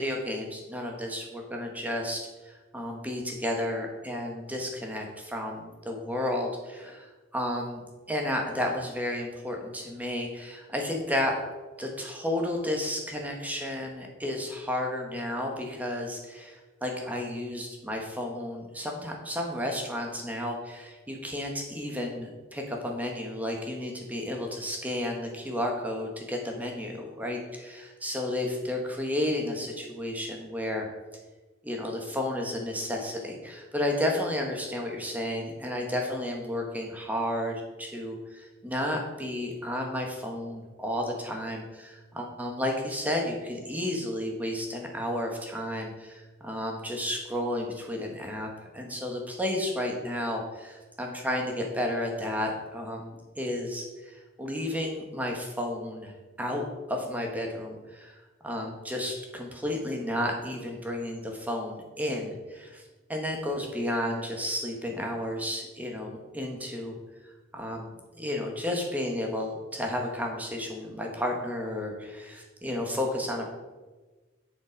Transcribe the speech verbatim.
video games, none of this. We're gonna just um, be together and disconnect from the world. Um, and uh, that was very important to me. I think that the total disconnection is harder now because, like, I used my phone. Sometimes, some restaurants now, you can't even pick up a menu. Like, you need to be able to scan the Q R code to get the menu, right? So they've they're creating a situation where you know, the phone is a necessity. But I definitely understand what you're saying, and I definitely am working hard to not be on my phone all the time. Um, like you said, you could easily waste an hour of time um, just scrolling between an app. And so the place right now, I'm trying to get better at that, um, is leaving my phone out of my bedroom, um, just completely not even bringing the phone in. And that goes beyond just sleeping hours, you know, into, um, you know, just being able to have a conversation with my partner or, you know, focus on a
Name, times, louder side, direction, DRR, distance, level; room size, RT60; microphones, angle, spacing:
voice 1, 0.0-7.8 8.1-11.4 11.8-30.9 31.6-58.2 58.4-62.8 63.1-66.9 67.5-73.4, left 1 dB, 10° right, 1 dB, 1.3 m, -32 dB
10.5 x 5.3 x 5.2 m, 1.3 s
head